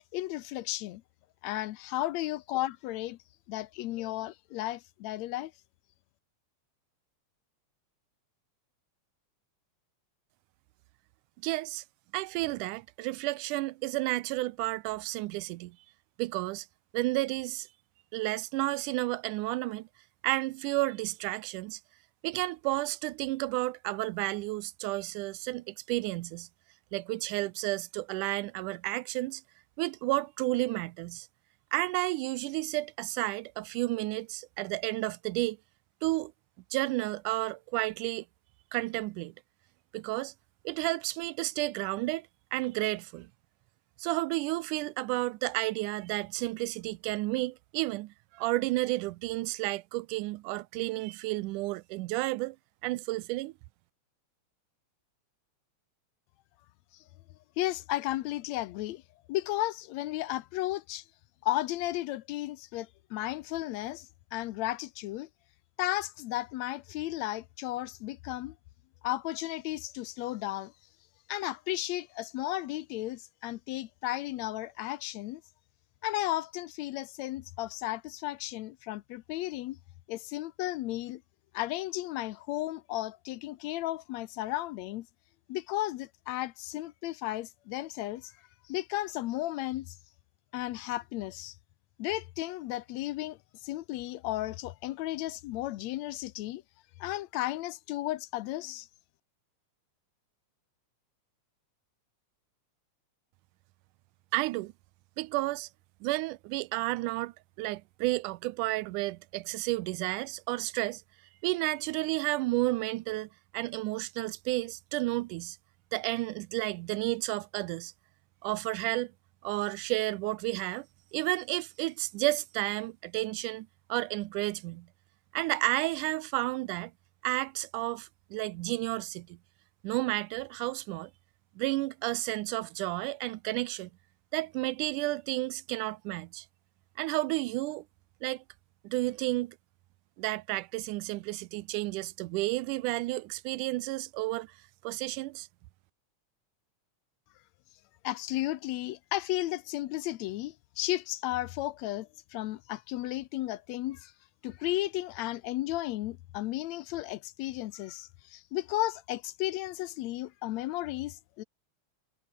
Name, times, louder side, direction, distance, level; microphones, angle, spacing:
voice 1, 0.1-1.0 1.4-3.2 3.5-5.5 57.6-59.0 59.3-61.1 61.4-65.3 65.8-68.5 69.0-70.7 71.3-75.4 76.0-79.8 80.1-81.2 81.5-85.1 85.5-88.3 88.7-90.0 90.5-91.6 92.0-96.6 97.0-98.9 148.0-154.1 154.4-161.4, left 16 dB, 75° left, 1.8 m, -34 dB
voice 2, 11.4-11.8 12.1-15.8 16.2-16.7 16.9-17.7 18.1-19.9 20.2-21.8 22.2-26.5 26.9-29.4 29.8-31.3 31.7-35.6 36.0-36.3 36.7-38.3 38.7-39.3 39.9-40.3 40.7-43.3 44.0-52.6 52.8-53.5 104.3-104.7 105.2-105.7 106.0-111.0 111.4-115.6 115.9-117.9 118.4-119.1 119.4-120.9 121.1-124.9 125.3-126.9 127.2-129.4 129.8-131.1 131.6-133.9 134.3-136.5 137.0-137.8 138.2-138.4 138.8-139.6 140.2-144.6 144.8-145.5, right 20 dB, 90° right, 2.2 m, -32 dB
omnidirectional pair, 3.5 m